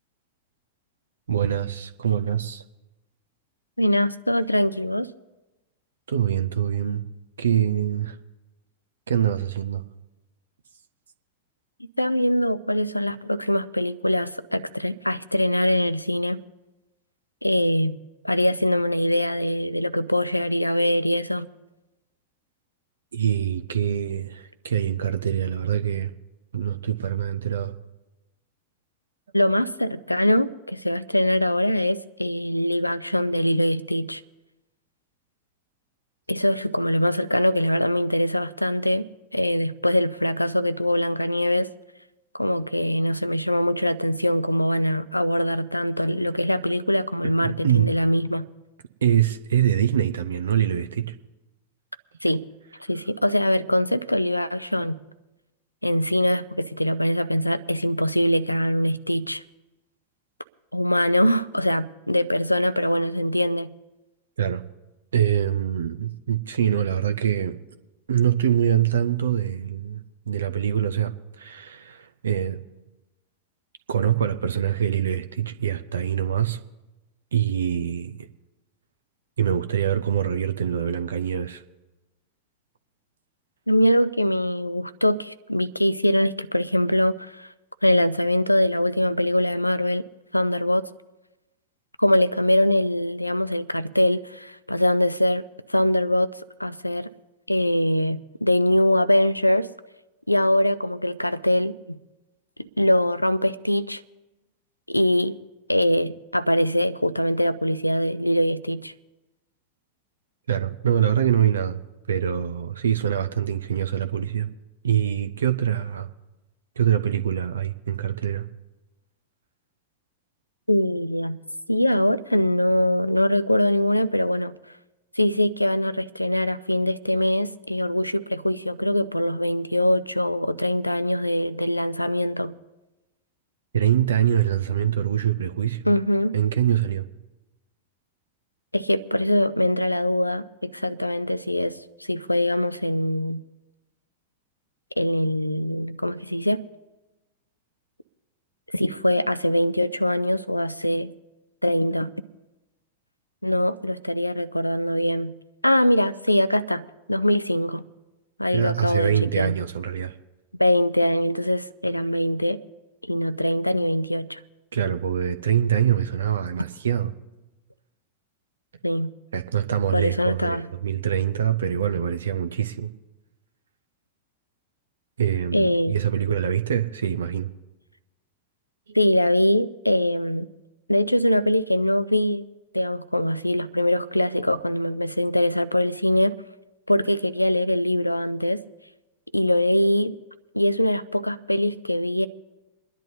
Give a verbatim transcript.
Buenas, ¿cómo andás? Buenas, todo tranquilos. Todo bien, todo bien. ¿Qué, qué andabas haciendo? Está viendo cuáles son las próximas películas a, estre- a estrenar en el cine, eh, para ir haciéndome una idea de, de lo que puedo llegar a ir a ver y eso. ¿Y qué, qué hay en cartelera? La verdad que no estoy para nada enterado. Lo más cercano que se va a estrenar ahora es el live action de Lilo y Stitch. Eso es como lo más cercano que la verdad me interesa bastante. Eh, después del fracaso que tuvo Blancanieves, como que no se me llama mucho la atención cómo van a abordar tanto lo que es la película como el marketing de la misma. Es, es de Disney también, ¿no? Lilo y Stitch. Sí, sí, sí. O sea, a ver, concepto live action en sí no es porque si te lo pones a pensar es imposible que hagan un Stitch humano, o sea, de persona, pero bueno, se entiende. Claro. Em, sí, no, la verdad que no estoy muy al tanto de, de la película. O sea, eh, conozco a los personajes de Lilo y Stitch y hasta ahí nomás. Y, y me gustaría ver cómo revierten lo de Blancanieves. A mí algo que me gustó que vi que hicieron es que, por ejemplo, con el lanzamiento de la última película de Marvel, Thunderbolts, como le cambiaron el, digamos, el cartel, pasaron de ser Thunderbolts a ser eh, The New Avengers, y ahora como que el cartel lo rompe Stitch y eh, aparece justamente la publicidad de Lilo y Stitch. Claro, no, la verdad que no vi nada, pero sí suena bastante ingeniosa la publicidad. ¿Y qué otra, qué otra película hay en cartelera? Y así ahora no, no recuerdo ninguna, pero bueno, sí sé que van a reestrenar a fin de este mes eh, Orgullo y Prejuicio, creo que por los veintiocho o treinta años de- del lanzamiento. Treinta años del lanzamiento de Orgullo y Prejuicio. Ujú. ¿En qué año salió? Es que por eso me entra la duda exactamente si es, si fue, digamos, en, en el, ¿cómo es que se dice? Si fue hace veintiocho años o hace treinta. No lo estaría recordando bien. Ah, mira, sí, acá está, dos mil cinco. Ahí lo Era acabo hace de veinte chequear. años en realidad. Veinte años, entonces eran veinte y no treinta ni veintiocho. Claro, porque treinta años me sonaba demasiado. Sí, Eh, No estamos por eso no lejos de estaba. dos mil treinta, pero igual me parecía muchísimo. Em, ¿y esa Eh, película la viste? Sí, imagino. sí, la vi. Em, de hecho, es una peli que no vi, digamos, como así, los primeros clásicos cuando me empecé a interesar por el cine, porque quería leer el libro antes y lo leí. Y es una de las pocas pelis que vi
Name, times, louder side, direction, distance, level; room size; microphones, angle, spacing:
voice 1, 1.3-2.6 6.1-7.0 7.4-8.2 9.1-9.8 18.3-18.4 23.1-26.1 26.5-27.7 47.2-47.9 49.0-51.1 64.4-64.6 65.1-67.6 68.1-72.6 73.9-76.6 77.3-78.3 79.4-81.6 110.5-111.8 112.1-114.5 114.8-116.1 116.8-118.5 133.7-135.9 136.3-137.1 158.5-160.2 164.7-167.1 169.3-172.9 175.2-177.5, right 9 dB, 70° right, 0.6 m, -24 dB
voice 2, 3.8-5.1 12.0-16.4 17.4-18.0 18.2-21.5 29.3-34.2 36.3-39.1 39.3-41.7 42.3-48.4 52.2-52.4 52.9-55.0 55.8-59.4 60.7-63.7 83.7-87.5 87.8-90.1 90.3-90.9 92.0-96.3 96.6-97.1 97.5-99.7 100.3-102.0 102.8-104.0 104.9-105.4 105.7-108.9 120.7-121.4 121.7-124.5 125.2-132.6 135.9-136.3 138.7-141.7 142.1-143.4 145.0-146.6 148.7-151.1 151.6-152.1 153.4-155.3 155.6-156.8 157.1-157.8 158.4-159.5 160.6-162.6 163.0-164.4 168.8-169.1 169.9-170.7 175.5-176.0 178.9-180.5 180.9-182.5 182.7-186.3 186.9-188.6 189.3-190.2 190.5-192.3, left 1 dB, 85° left, 0.4 m, -22 dB
29.0 x 10.5 x 2.7 m
figure-of-eight pair, 90°, 0 cm